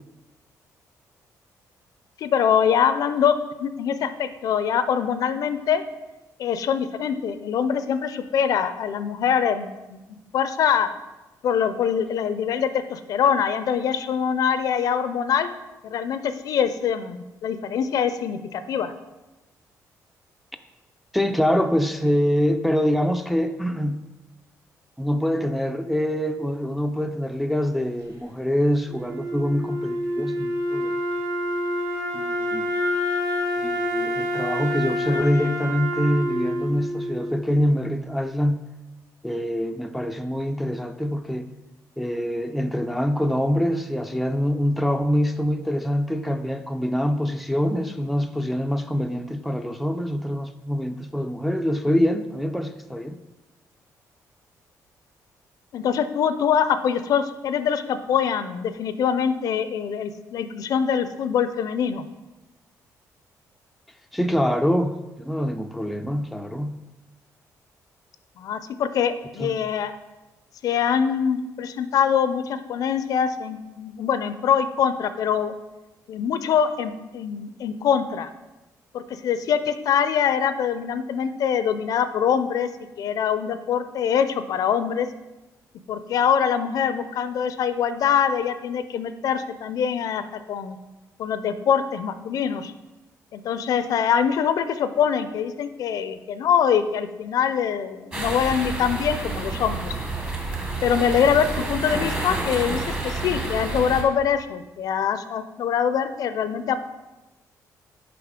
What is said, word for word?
Sí, pero ya hablando en ese aspecto, ya hormonalmente eh, son diferentes. El hombre siempre supera a la mujer en fuerza por, lo, por el, el nivel de testosterona, y entonces ya es un área ya hormonal que realmente sí es, eh, la diferencia es significativa. Sí, claro, pues, eh, pero digamos que uno puede tener, eh, uno puede tener ligas de mujeres jugando fútbol muy competitivas sin ningún problema. Y, y el trabajo que yo observé directamente viviendo en esta ciudad pequeña, en Merritt Island, eh, me pareció muy interesante porque eh, entrenaban con hombres y hacían un, un trabajo mixto muy interesante, cambiaban, combinaban posiciones, unas posiciones más convenientes para los hombres, otras más convenientes para las mujeres. Les fue bien, a mí me parece que está bien. Entonces tú, tú apoyas, eres de los que apoyan definitivamente el, el, la inclusión del fútbol femenino. Sí, claro, yo no veo ningún problema, claro. Ah, sí, porque eh, se han presentado muchas ponencias, en, bueno, en pro y contra, pero mucho en, en, en contra, porque se decía que esta área era predominantemente dominada por hombres y que era un deporte hecho para hombres. ¿Y por qué ahora la mujer, buscando esa igualdad, ella tiene que meterse también hasta con, con los deportes masculinos? Entonces hay muchos hombres que se oponen, que dicen que, que no, y que al final eh, no juegan ni tan bien como los hombres. Pero me alegra ver tu punto de vista, que dices que sí, que has logrado ver eso, que has, has logrado ver que realmente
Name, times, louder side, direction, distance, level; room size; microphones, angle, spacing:
voice 1, 2.2-3.3 3.6-5.8 6.4-10.9 11.4-15.5 15.8-18.9 55.7-62.0 68.4-70.0 70.6-75.5 76.1-78.3 78.9-82.7 83.0-85.1 85.9-90.8 91.2-92.7 93.3-100.0 100.8-106.8, left 8 dB, 70° left, 0.4 m, -24 dB
voice 2, 21.1-24.1 25.0-30.9 32.1-32.7 33.6-38.7 39.2-41.5 42.0-53.2 64.1-66.8 69.4-69.5, equal, ahead, 0.4 m, -25 dB
Wind instrument woodwind instrument, 28.9-37.9, left 1 dB, 70° right, 1.5 m, -27 dB
sound 1, 98.1-104.0, right 2 dB, 20° right, 1.3 m, -29 dB
6.8 x 4.9 x 3.7 m
cardioid pair, 110°, 6 cm